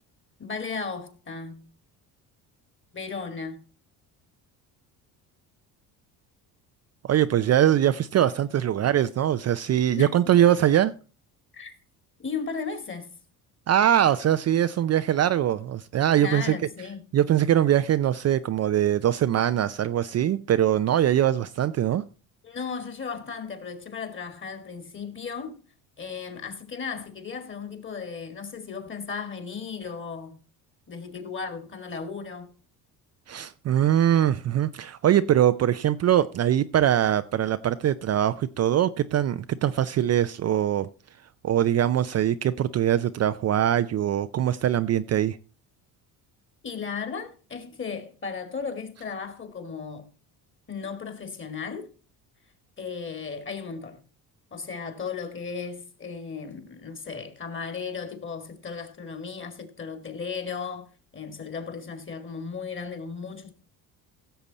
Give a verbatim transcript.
Valle d'Aosta, Verona. Oye, pues ya, ya fuiste a bastantes lugares, ¿no? O sea, sí, ¿ya cuánto llevas allá? Y un par de meses. Ah, o sea, sí, es un viaje largo. O sea, ah, yo pensé Claro, que, sí. yo pensé que era un viaje, no sé, como de dos semanas, algo así, pero no, ya llevas bastante, ¿no? No, ya llevo bastante, aproveché para trabajar al principio. Em, así que nada, si querías algún tipo de, no sé si vos pensabas venir o desde qué lugar, buscando laburo. Mm, ujú. Oye, pero por ejemplo, ahí para, para la parte de trabajo y todo, ¿qué tan, qué tan fácil es? O, o digamos ahí, ¿qué oportunidades de trabajo hay? O cómo está el ambiente ahí. Y la verdad es que para todo lo que es trabajo como no profesional, eh, hay un montón. O sea, todo lo que es, eh, no sé, camarero, tipo sector gastronomía, sector hotelero, eh, sobre todo porque es una ciudad como muy grande con muchos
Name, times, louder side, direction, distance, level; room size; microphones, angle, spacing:
voice 1, 0.4-1.7 2.9-3.6 10.0-10.4 11.5-11.8 12.2-13.1 16.2-17.0 22.4-25.6 26.0-30.4 30.9-32.5 46.6-50.1 50.7-51.9 52.8-54.0 54.5-63.5, left 5 dB, 30° left, 2.4 m, -35 dB
voice 2, 7.0-10.9 13.7-16.5 17.1-22.0 33.3-40.9 41.4-45.4, right 11 dB, 40° right, 0.5 m, -22 dB
16.0 x 7.0 x 4.1 m
supercardioid pair, 90°, 41 cm